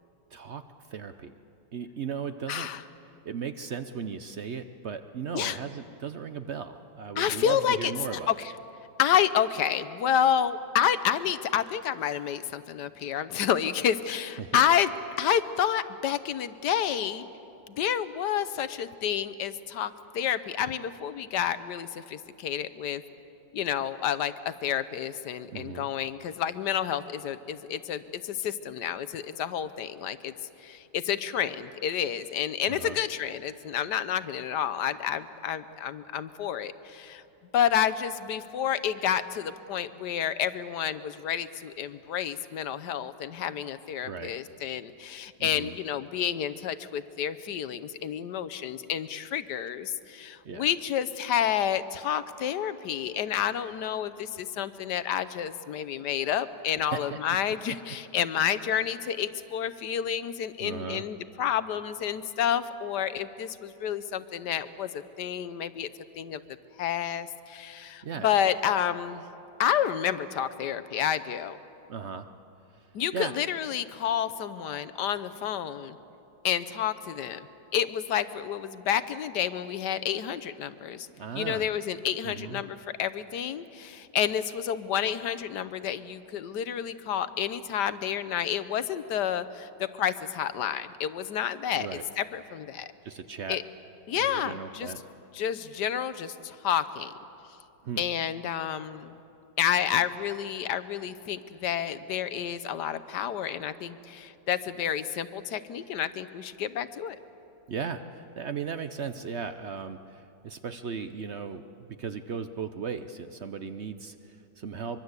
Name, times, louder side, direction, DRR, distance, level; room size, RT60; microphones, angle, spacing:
voice 1, 0.3-1.4 1.7-2.7 3.2-8.3 14.4-14.6 25.5-25.9 32.7-33.0 44.0-44.3 45.4-45.7 50.4-50.7 56.9-57.2 60.6-61.0 68.0-68.3 71.9-72.3 72.7-73.4 81.2-81.7 82.2-82.6 91.8-92.0 93.0-93.6 94.2-95.0 97.8-98.1 107.7-115.0, right 6 dB, 65° right, 10 dB, 0.6 m, -37 dB
voice 2, 2.5-2.8 5.3-5.6 7.2-8.3 9.0-14.9 15.2-17.3 17.7-23.0 23.5-30.3 30.6-37.2 37.5-65.9 66.2-66.4 66.8-69.2 69.6-71.6 72.9-76.0 76.4-77.5 77.7-81.1 81.3-91.9 92.2-92.9 93.5-93.6 94.1-94.9 95.3-97.1 98.0-99.2 99.6-107.2, left 9 dB, 65° left, 13 dB, 1.3 m, -29 dB
24.0 x 23.5 x 8.1 m, 2.8 s
omnidirectional pair, 2.1 m